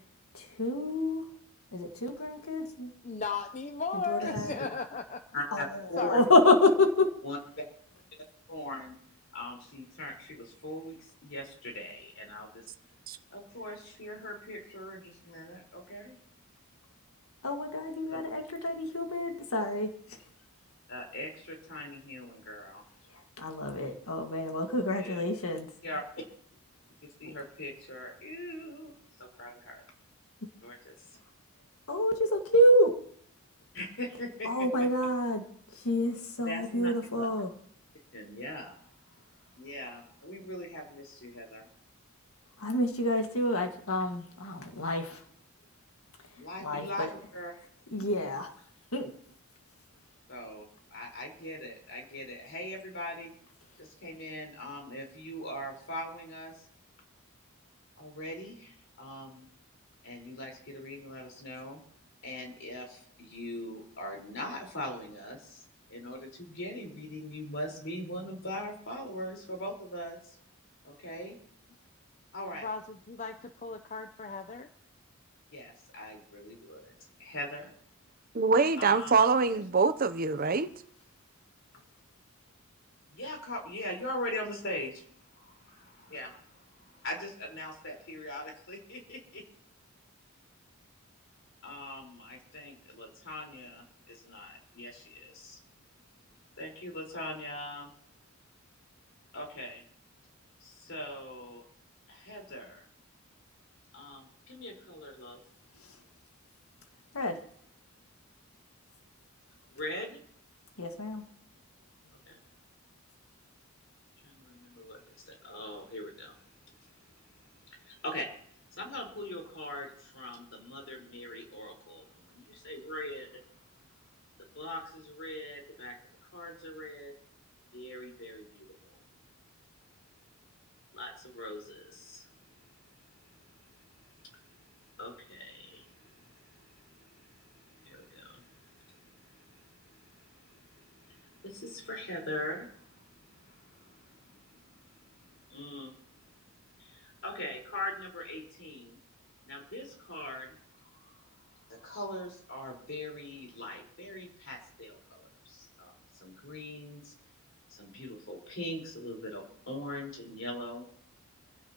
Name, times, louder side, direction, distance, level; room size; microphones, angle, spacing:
voice 1, 0.3-1.2 1.7-2.9 4.1-4.5 5.5-5.7 6.0-7.1 17.4-19.9 23.4-25.7 31.9-32.9 34.5-35.4 35.8-37.5 42.6-45.2 46.6-47.1 47.9-48.5 48.9-49.1 107.1-107.4 110.8-111.2, left 1 dB, 85° left, 1.9 m, -27 dB
voice 2, 3.0-5.2 6.0-6.2 72.6-74.7, left 5 dB, 35° left, 0.7 m, -36 dB
voice 3, 5.3-6.2 7.2-7.6 8.5-8.9 9.3-12.6 13.3-16.2 18.1-18.2 20.9-22.8 25.0-25.2 25.8-26.0 27.0-29.8 30.6-31.1 33.7-34.5 34.8-34.9 36.4-37.3 38.1-38.8 39.5-41.7 46.4-47.5 50.3-53.3 53.8-56.5 58.0-59.5 60.0-61.8 62.2-70.4 70.8-71.4 72.3-72.7 75.5-76.9 77.2-77.7 78.8-79.6 83.1-85.1 85.3-89.4 91.6-95.6 96.6-97.9 99.3-99.8 100.6-101.6 102.1-102.8 103.9-105.4 109.7-110.2 112.3-112.4 114.2-115.0 115.3-116.4 116.6-116.7 117.6-118.3 118.7-123.4 124.5-125.9 126.3-127.1 127.7-129.0 130.9-132.2 135.0-145.9 146.8-149.0 149.4-150.6 150.9-151.1 151.7-155.9 156.2-157.1 157.7-160.8, left 1 dB, 60° left, 4.6 m, -41 dB
voice 4, 78.3-80.7, right 4 dB, 40° right, 0.7 m, -24 dB
26.0 x 16.0 x 3.0 m
head